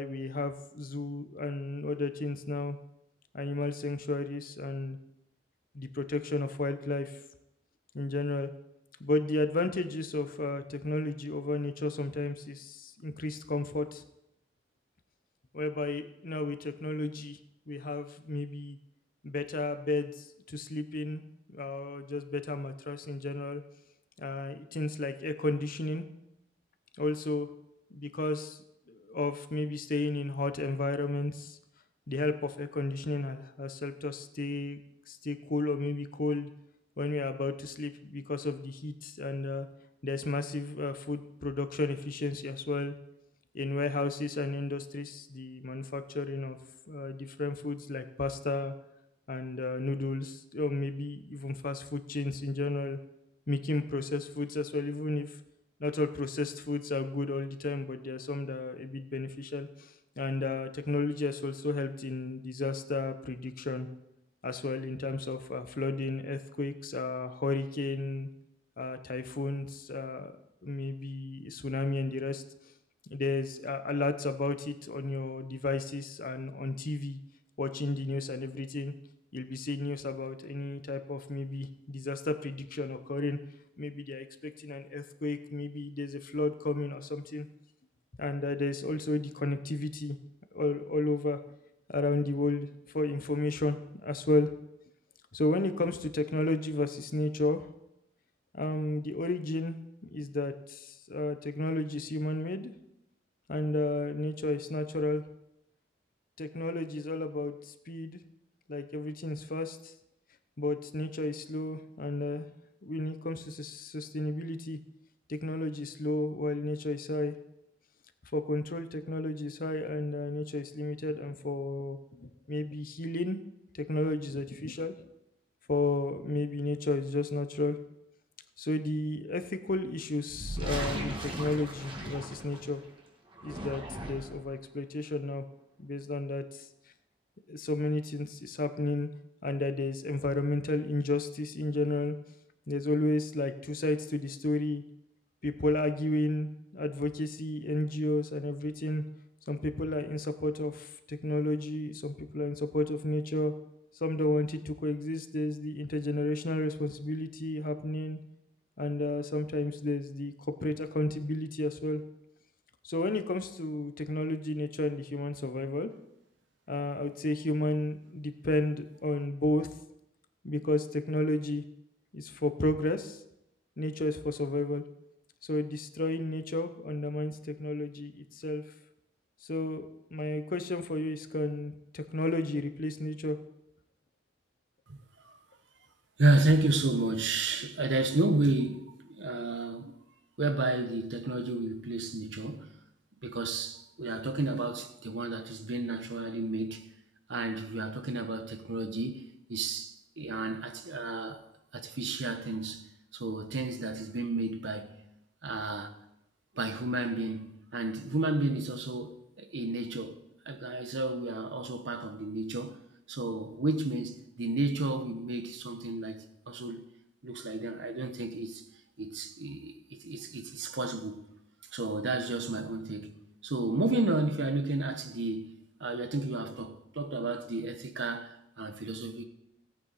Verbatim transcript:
We have zoo and other things now, animal sanctuaries and the protection of wildlife in general. But the advantages of uh, technology over nature sometimes is increased comfort, whereby now with technology we have maybe better beds to sleep in, uh, just better mattress in general, uh, things like air conditioning also, because of maybe staying in hot environments. The help of air conditioning ha- has helped us stay stay cool or maybe cold when we are about to sleep because of the heat. And uh, there's massive uh, food production efficiency as well in warehouses and industries. The manufacturing of uh, different foods like pasta and uh, noodles, or maybe even fast food chains in general, making processed foods as well, even if not all processed foods are good all the time, but there are some that are a bit beneficial. And uh, technology has also helped in disaster prediction as well, in terms of uh, flooding, earthquakes, uh, hurricane, uh, typhoons, uh, maybe tsunami and the rest. There's uh, alerts about it on your devices and on T V, watching the news and everything. You'll be seeing news about any type of maybe disaster prediction occurring. Maybe they're expecting an earthquake, maybe there's a flood coming or something. And uh, there's also the connectivity all, all over around the world for information as well. So when it comes to technology versus nature, um, the origin is that uh, technology is human made and uh, nature is natural. Technology is all about speed, like everything is fast, but nature is slow. And uh, when it comes to sus- sustainability, technology is slow while nature is high. For control, technology is high and uh, nature is limited. And for maybe healing, technology is artificial. For maybe nature is just natural. So the ethical issues uh, in technology versus nature is that there's overexploitation now. Based on that, so many things is happening, and that there's environmental injustice in general. There's always like two sides to the story. People arguing, advocacy, N G Os, and everything. Some people are in support of technology. Some people are in support of nature. Some don't want it to coexist. There's the intergenerational responsibility happening, and uh, sometimes there's the corporate accountability as well. So when it comes to technology, nature, and the human survival, uh, I would say human depend on both, because technology is for progress, nature is for survival. So destroying nature undermines technology itself. So my question for you is, can technology replace nature? Yeah, thank you so much. Uh, there's no way uh, whereby the technology will replace nature, because we are talking about the one that is being naturally made, and we are talking about technology is an art, uh, artificial things, so things that is being made by uh, by human being, and human being is also a nature. Like I said, we are also part of the nature, so which means the nature we made something like also looks like that. I don't think it's it's it, it's it is possible. So that's just my own take. So moving on, if you are looking at the, uh, I think you have talk, talked about the ethical and philosophy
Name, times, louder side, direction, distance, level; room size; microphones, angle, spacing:
voice 1, 0.0-2.8 3.3-5.0 5.7-7.2 7.9-8.5 9.0-14.0 15.5-17.4 17.7-18.8 19.2-21.2 21.5-23.6 24.2-26.1 27.0-27.5 27.9-28.6 28.9-31.6 32.1-34.8 35.1-36.5 37.0-39.7 40.0-42.9 43.5-46.6 46.9-48.7 49.3-53.0 53.5-55.4 55.8-63.9 64.4-68.3 68.8-70.3 70.6-72.4 73.1-77.2 77.6-78.9 79.3-83.4 83.8-87.5 88.2-90.2 90.5-91.4 91.9-94.5 95.3-97.7 98.5-102.7 103.5-105.2 106.4-108.2 108.7-109.9 110.6-112.5 112.8-114.8 115.3-117.3 118.3-123.4 123.7-125.1 125.7-127.8 128.6-132.8 133.4-135.5 135.8-136.7 137.5-139.1 139.4-142.2 142.7-144.8 145.4-149.0 149.5-153.5 153.9-158.2 158.8-162.0 162.8-165.9 166.7-169.7 170.4-171.6 172.1-173.2 173.8-174.8 175.4-178.6 179.4-183.4, left 2 dB, 55° left, 0.8 m, -32 dB
sound 1, 130.3-132.8 133.3-134.5, right 1 dB, 30° right, 1.7 m, -38 dB
voice 2, 186.2-190.0 190.4-192.7 193.2-196.9 197.3-199.2 199.5-201.4 201.7-202.9 203.1-204.9 205.4-205.9 206.5-210.2 210.5-212.8 213.1-216.8 217.2-218.6 219.0-221.2 221.7-223.2 223.4-229.2, right 2 dB, 90° right, 1.1 m, -32 dB
16.5 x 8.8 x 4.2 m
head